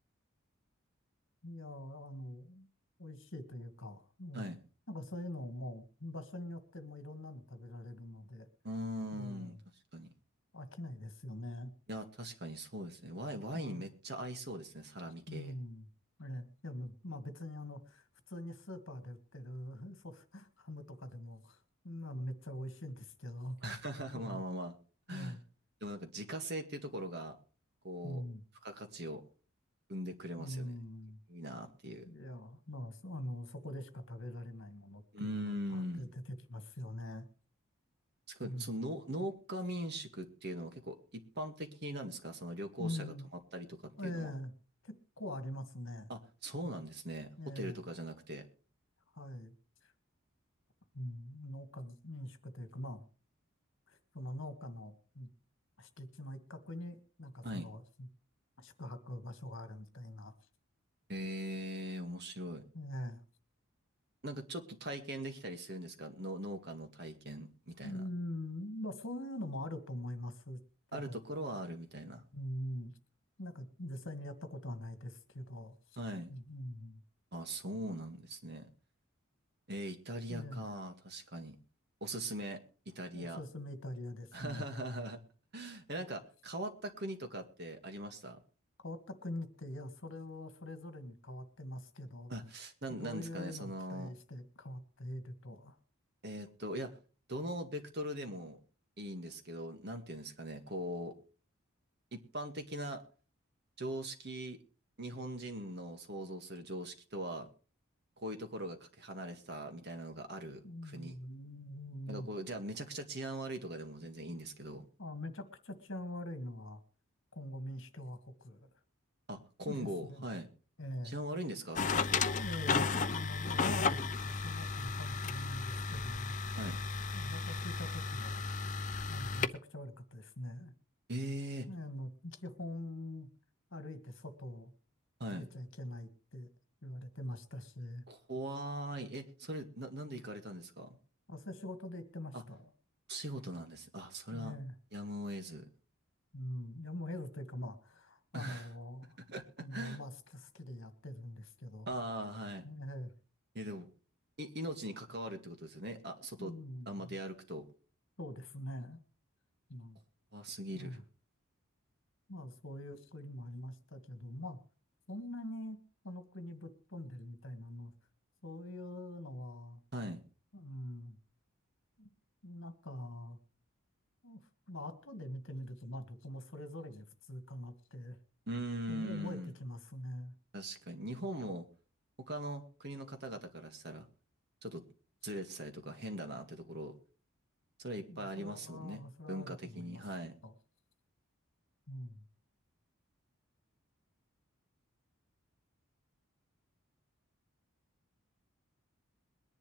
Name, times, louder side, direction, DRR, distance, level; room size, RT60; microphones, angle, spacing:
voice 1, 1.4-2.7 3.0-4.5 4.9-8.5 9.1-9.6 10.5-11.7 13.5-13.8 15.3-15.9 16.2-21.6 21.8-23.7 24.1-24.4 25.1-25.4 28.0-28.4 30.4-31.2 32.1-36.2 36.5-37.3 38.4-38.7 42.8-43.3 44.0-44.5 44.8-46.1 47.4-47.9 49.1-49.5 49.8-49.9 50.9-53.0 53.9-55.3 55.8-58.1 58.6-60.3 62.7-63.2 67.8-70.6 70.9-71.2 72.3-72.9 73.4-75.7 76.3-77.0 80.3-80.7 83.1-84.7 88.8-92.3 92.9-95.8 110.6-112.3 115.0-116.8 117.3-118.7 119.7-120.2 120.8-121.2 122.2-126.4 127.1-128.4 129.1-130.7 131.7-133.3 133.7-134.7 135.3-136.5 136.8-138.0 141.3-142.7 144.3-144.7 146.3-149.2 149.6-151.9 152.6-153.1 156.4-157.2 158.2-159.0 159.7-160.0 160.7-161.0 162.3-164.6 165.1-165.8 166.0-167.9 168.4-169.8 170.5-171.2 172.0-172.1 172.4-173.4 174.2-174.4 174.7-178.2 178.9-180.3 188.1-190.0 190.4-190.5 191.9-192.2, left 1 dB, 65° left, 9 dB, 1.8 m, -44 dB
voice 2, 8.6-9.5 9.9-10.1 11.9-15.5 23.6-24.8 25.1-25.4 25.8-27.4 27.8-28.2 28.6-29.2 29.9-30.7 31.3-32.1 35.1-36.1 38.3-43.1 43.5-44.3 46.1-47.3 47.6-48.5 57.4-57.7 61.1-62.6 64.2-68.0 70.9-72.2 76.0-76.3 77.3-78.7 79.7-81.6 82.0-83.4 84.3-85.2 85.5-88.4 92.3-94.1 96.2-96.9 97.3-98.6 99.0-101.1 102.1-103.0 103.8-104.6 105.0-107.5 108.2-111.2 112.1-114.8 119.3-120.5 121.0-122.2 126.5-126.8 131.1-131.7 135.2-135.5 138.1-140.9 142.3-142.4 143.1-144.5 144.9-145.7 148.3-148.7 149.3-150.0 151.9-152.7 153.5-153.9 154.4-156.5 156.9-157.7 160.3-161.0 169.9-170.2 178.5-179.5 180.5-181.6 182.3-184.1 184.6-184.8 185.2-186.9 187.8-189.0 189.3-190.3, right 1 dB, 50° right, 6 dB, 2.0 m, -41 dB
sound 1, 121.7-129.5, left 4 dB, 35° left, 0.7 m, -34 dB
22.0 x 11.0 x 3.3 m, 0.38 s
head